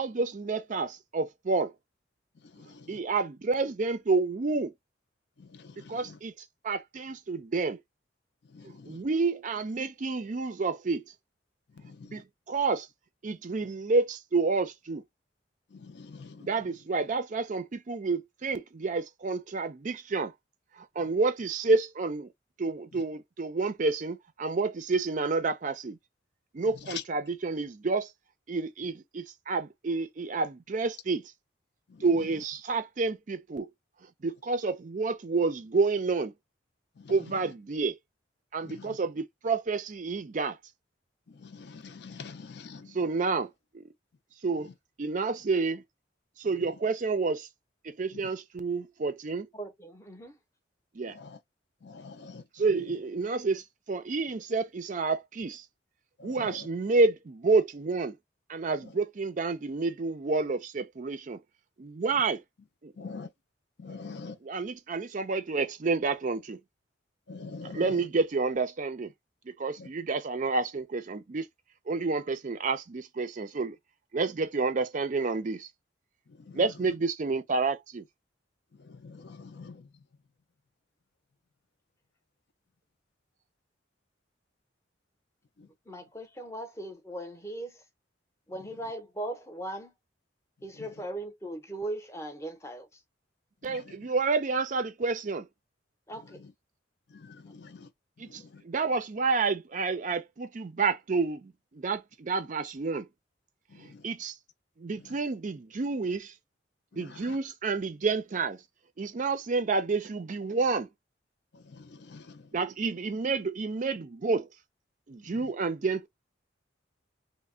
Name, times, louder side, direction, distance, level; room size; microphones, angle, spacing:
voice 1, 0.0-1.7 2.9-4.7 5.8-6.3 6.6-7.8 8.6-11.0 12.1-12.9 13.2-15.0 16.4-20.3 20.8-22.3 22.6-26.0 26.5-28.1 28.5-31.3 32.0-33.7 34.2-36.3 37.1-38.0 38.5-40.6 42.9-43.8 44.4-44.7 45.0-45.8 46.4-47.5 47.8-49.5 50.9-51.2 52.5-55.6 56.2-58.1 58.5-61.4 61.8-62.4 62.8-62.9 63.9-64.0 64.4-66.6 67.7-69.1 69.5-71.5 71.9-73.8 74.1-75.7 76.5-78.0 93.6-95.5 98.2-103.1 103.8-104.4 104.8-106.3 106.9-108.6 109.0-110.9 112.5-114.5 115.1-116.1, right 4 dB, 40° right, 0.4 m, -29 dB
voice 2, 2.5-3.0 5.4-6.2 8.5-9.0 11.8-12.2 15.7-16.5 26.9-27.0 31.9-32.0 37.0-37.1 38.6-39.0 41.3-43.0 48.1-48.2 51.1-51.4 51.8-52.4 56.2-56.7 63.0-63.3 63.8-64.4 67.3-68.0 69.8-69.9 76.3-76.6 78.8-79.9 85.6-85.7 90.8-90.9 93.7-94.0 97.1-97.9 98.2-98.6 103.7-104.0 105.0-105.1 106.9-107.4 111.5-112.5 115.4-115.5, left 5 dB, 60° left, 0.5 m, -45 dB
voice 3, 49.5-50.4 85.9-87.8 88.5-89.9 90.6-93.0 96.1-96.4 97.5-97.6, right 1 dB, 15° left, 0.7 m, -39 dB
3.3 x 2.1 x 3.6 m
head